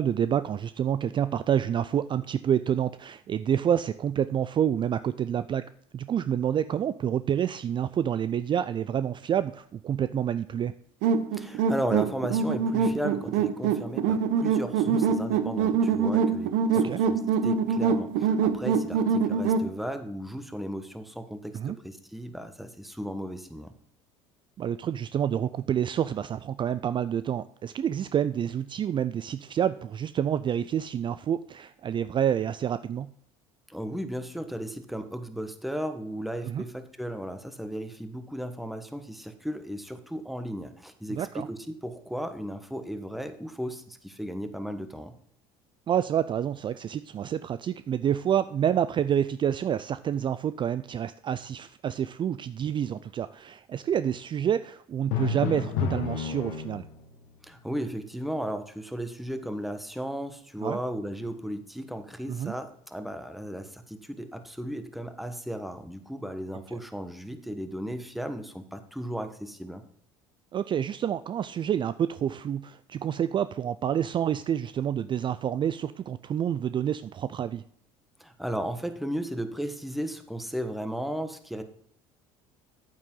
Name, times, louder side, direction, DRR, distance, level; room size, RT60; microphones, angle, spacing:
voice 1, 0.0-5.6 5.9-10.7 14.9-15.0 16.7-17.0 21.5-21.8 24.6-33.1 36.4-36.6 41.1-41.5 45.9-56.8 60.6-60.8 62.3-62.5 70.5-77.6, right 9 dB, 35° right, 13 dB, 0.4 m, -28 dB
sound 1, 11.0-19.7, right 6 dB, 75° right, 0.8 m, -25 dB
voice 2, 11.3-23.7 33.7-45.1 57.4-69.8 78.2-81.6, equal, ahead, 8 dB, 1.2 m, -35 dB
Drum, 55.1-57.1, left 6 dB, 80° left, 1.5 m, -30 dB
8.8 x 8.5 x 3.8 m, 0.64 s
supercardioid pair, 85°, 13 cm